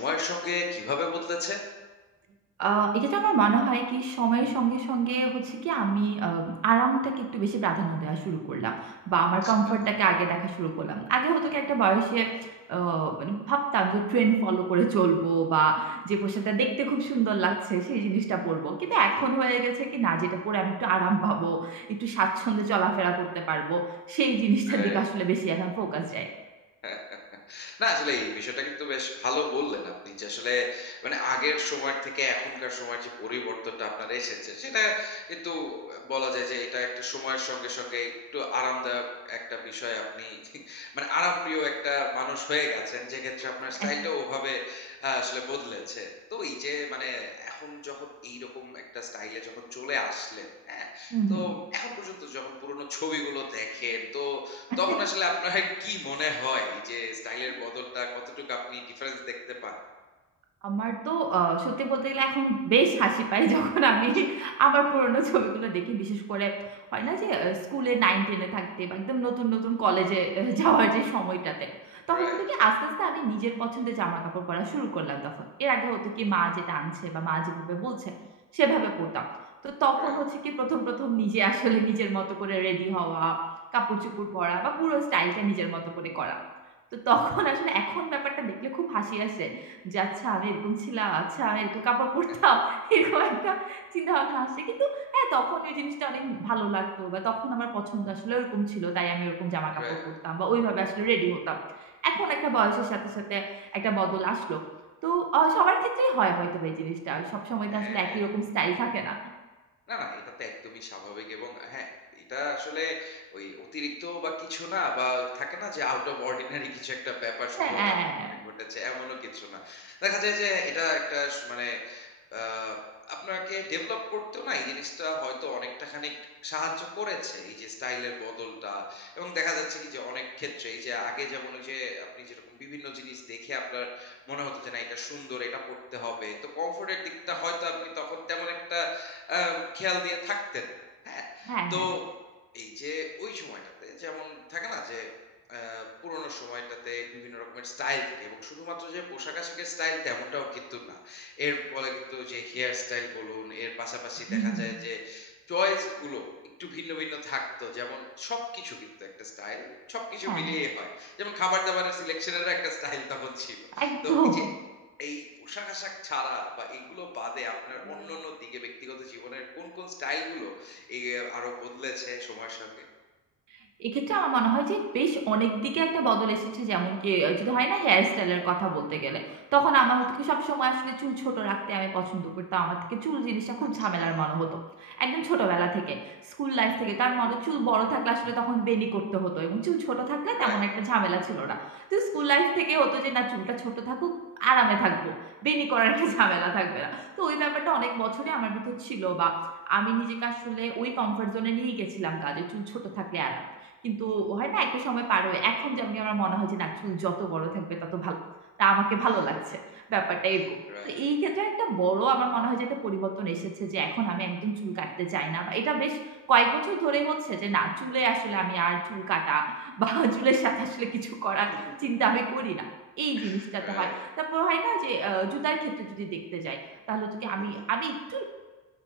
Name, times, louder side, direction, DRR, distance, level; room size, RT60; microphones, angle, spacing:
voice 1, 0.0-1.6 9.4-9.9 18.9-19.0 24.7-25.0 26.8-27.0 27.5-59.2 59.5-59.7 67.0-67.3 72.1-72.4 80.0-80.2 99.7-100.1 107.7-108.3 109.9-118.0 118.4-122.8 123.1-126.1 126.4-135.6 135.9-140.6 141.0-142.0 142.5-145.1 145.5-156.3 156.6-164.5 165.0-172.8 183.6-184.2 190.3-190.7 196.1-196.2 204.1-204.2 210.7-211.0 221.5-221.7 223.2-224.0 227.4-227.7, left 4 dB, 35° left, 3 dB, 0.6 m, -33 dB
voice 2, 2.6-26.3 43.8-43.9 51.1-51.4 57.3-57.5 60.6-75.3 75.6-78.1 78.5-79.3 79.6-83.4 83.7-86.4 86.9-104.6 105.0-109.2 117.6-118.3 141.5-141.8 154.3-154.7 160.3-160.5 163.8-164.4 168.0-168.2 173.8-194.1 194.4-195.1 195.4-199.4 199.7-203.4 203.8-208.2 208.6-210.6 210.8-216.0 216.3-222.6 223.0-226.6 226.9-228.2, right 6 dB, 70° right, 4 dB, 0.5 m, -27 dB
5.2 x 2.3 x 3.0 m, 1.2 s
cardioid pair, 90°, 30 cm